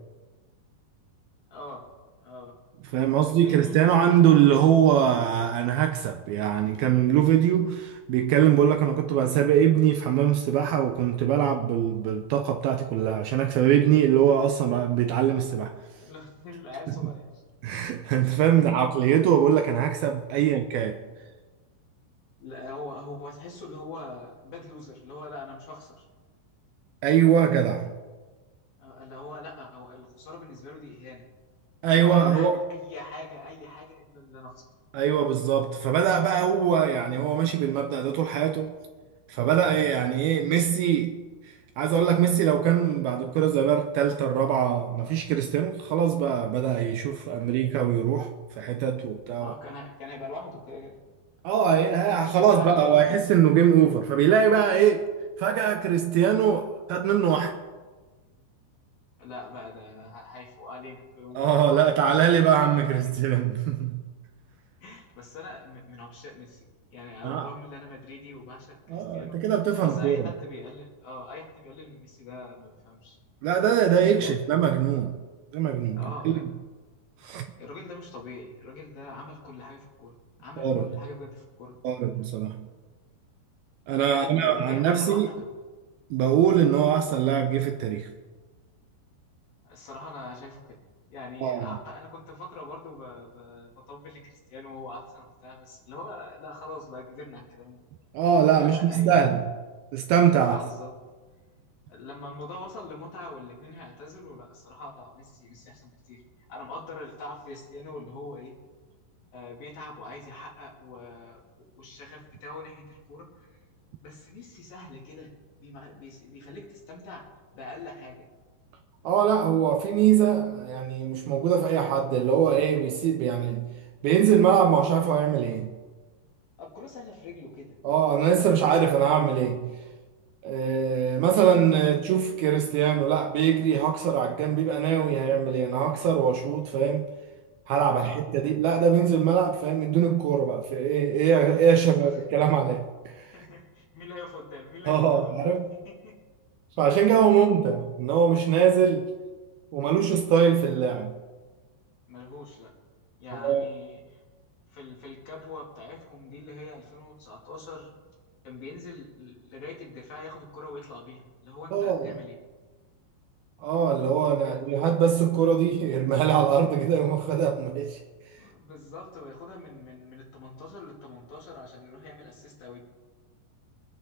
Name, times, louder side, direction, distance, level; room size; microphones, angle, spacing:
voice 1, 1.5-1.8 2.2-2.6 3.2-3.9 16.0-17.4 18.6-18.8 20.4-20.5 22.4-26.1 28.8-31.2 31.9-34.6 47.4-47.6 49.4-51.0 52.2-53.0 59.2-61.4 61.7-61.9 62.8-63.1 64.8-69.4 69.8-73.2 74.1-74.4 75.9-76.4 77.6-81.7 84.1-85.5 89.6-90.8 91.1-97.8 98.6-99.4 100.4-100.9 101.9-106.2 106.5-108.5 109.3-111.4 111.8-113.5 114.0-117.3 117.5-118.3 126.6-127.8 137.9-138.2 141.8-142.5 143.3-146.2 147.3-147.5 152.1-152.7 153.2-154.2 154.7-157.9 158.4-162.4 164.4-165.0 168.4-172.8, left 2 dB, 60° left, 4.1 m, -43 dB
voice 2, 2.9-15.7 17.6-21.0 27.0-27.9 31.8-32.6 34.9-38.8 39.3-41.2 41.8-48.3 48.6-49.5 51.4-55.1 55.4-57.6 61.4-64.0 67.2-67.5 68.9-70.3 73.4-75.2 75.5-76.4 77.2-77.5 80.6-80.9 81.8-82.7 83.9-85.3 86.1-88.1 91.4-91.8 98.1-99.5 99.9-100.6 119.0-123.7 124.0-125.7 127.8-129.8 130.4-137.1 137.7-142.9 144.9-145.7 146.8-149.1 149.7-151.2 153.4-153.7 161.7-162.1 163.6-168.0, right 9 dB, 80° right, 2.3 m, -22 dB
24.0 x 10.5 x 3.9 m
omnidirectional pair, 4.9 m